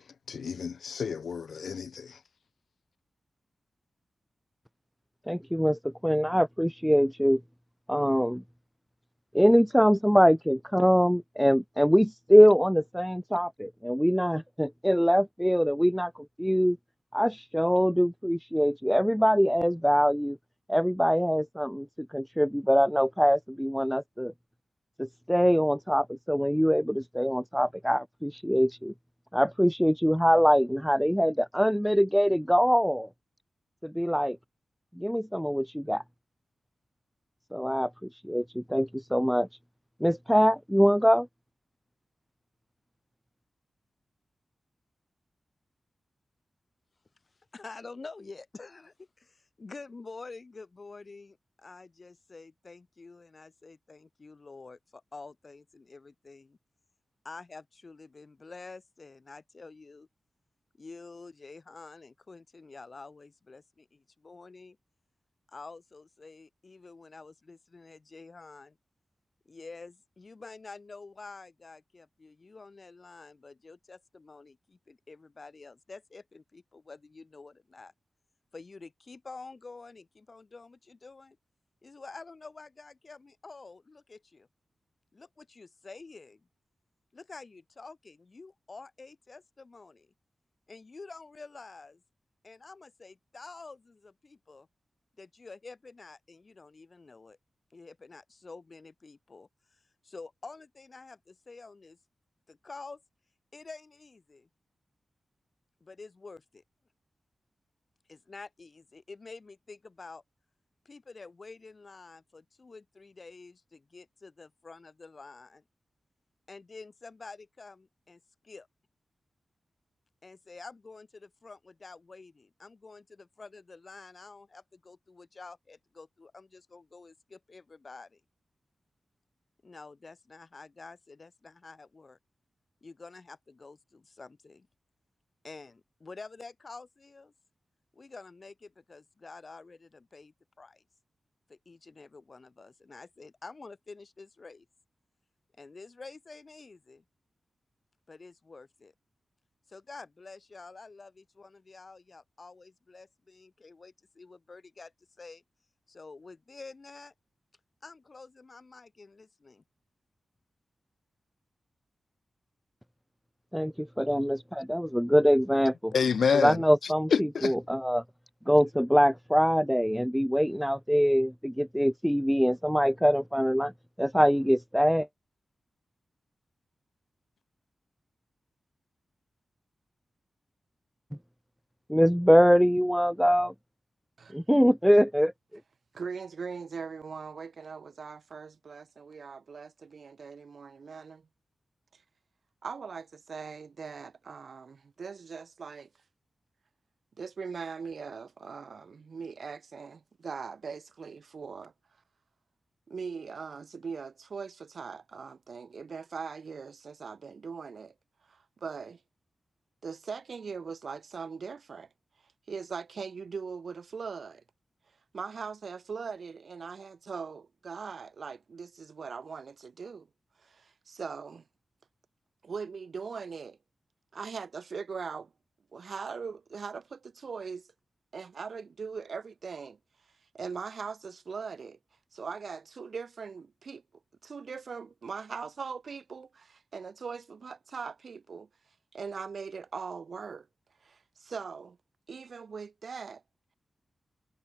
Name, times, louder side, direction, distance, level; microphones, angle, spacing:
voice 1, 0.3-2.2 165.9-167.5, left 6 dB, 75° left, 0.3 m, -29 dB
voice 2, 5.3-7.4 7.9-8.4 9.3-16.1 16.4-16.8 17.1-20.4 20.7-24.3 25.0-28.9 29.3-33.1 33.8-34.4 35.0-36.0 37.5-39.5 40.0-41.3 163.5-165.9 166.4-167.1 167.4-168.0 168.5-173.7 174.0-175.1 181.9-183.5 184.3-185.3, equal, ahead, 0.6 m, -23 dB
voice 3, 47.5-56.6 57.2-60.1 60.8-64.8 65.5-68.8 69.5-77.9 78.5-81.4 81.8-84.5 85.1-86.4 87.1-90.1 90.7-92.0 92.4-94.7 95.2-97.4 97.7-102.0 102.5-103.0 103.5-104.5 105.8-106.6 108.1-110.2 110.8-115.6 116.5-118.7 120.2-128.2 129.6-132.2 132.8-134.7 135.4-137.3 137.9-140.8 141.5-144.7 145.6-147.0 148.1-148.9 149.7-154.9 155.2-155.4 155.9-157.1 157.8-159.6, left 3 dB, 35° left, 4.4 m, -48 dB
voice 4, 185.9-191.3 192.6-195.9 197.2-201.7 202.9-207.9 208.3-209.0 209.8-211.9 212.5-214.4 215.1-220.1 220.4-221.4 222.4-223.6 224.1-225.3 225.7-227.7 228.1-229.8 230.3-231.8 232.1-233.8 234.2-238.5 238.9-240.5 240.8-241.8 242.1-243.2, right 5 dB, 60° right, 1.8 m, -40 dB
wide cardioid pair, 175°, 0 cm